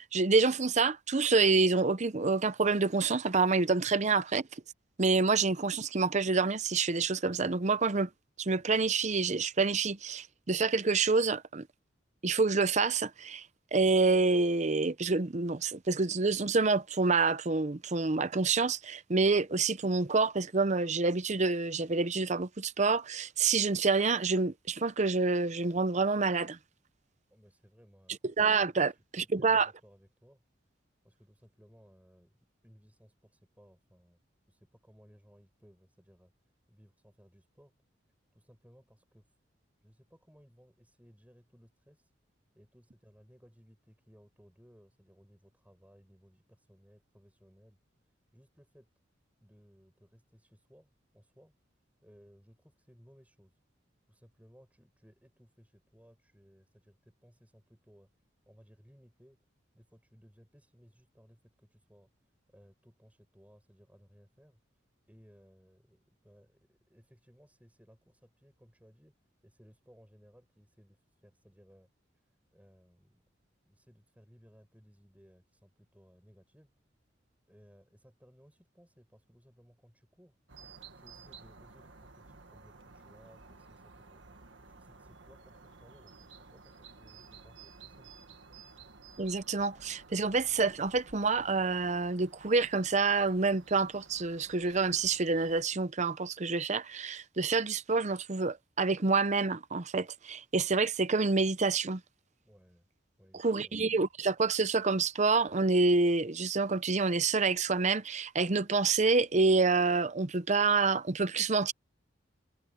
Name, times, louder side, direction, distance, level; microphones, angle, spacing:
voice 1, 0.1-4.5 5.0-8.1 8.4-11.7 12.2-13.5 13.7-26.6 28.4-29.7 89.2-102.0 103.3-111.7, right 4 dB, 35° right, 0.7 m, -27 dB
voice 2, 27.3-28.2 28.8-30.4 31.0-34.2 34.5-36.3 36.7-37.7 38.3-39.3 39.8-42.1 42.5-47.8 48.3-48.9 49.4-51.5 52.0-53.5 54.1-58.1 58.5-59.4 59.7-62.1 62.5-64.6 65.1-69.1 69.4-71.9 72.5-73.2 73.7-76.7 77.5-80.4 81.0-84.2 84.7-88.2 102.4-102.9 103.2-103.8, equal, 10° right, 7.0 m, -61 dB
sound 1, 80.5-95.6, right 4 dB, 70° right, 1.8 m, -54 dB
head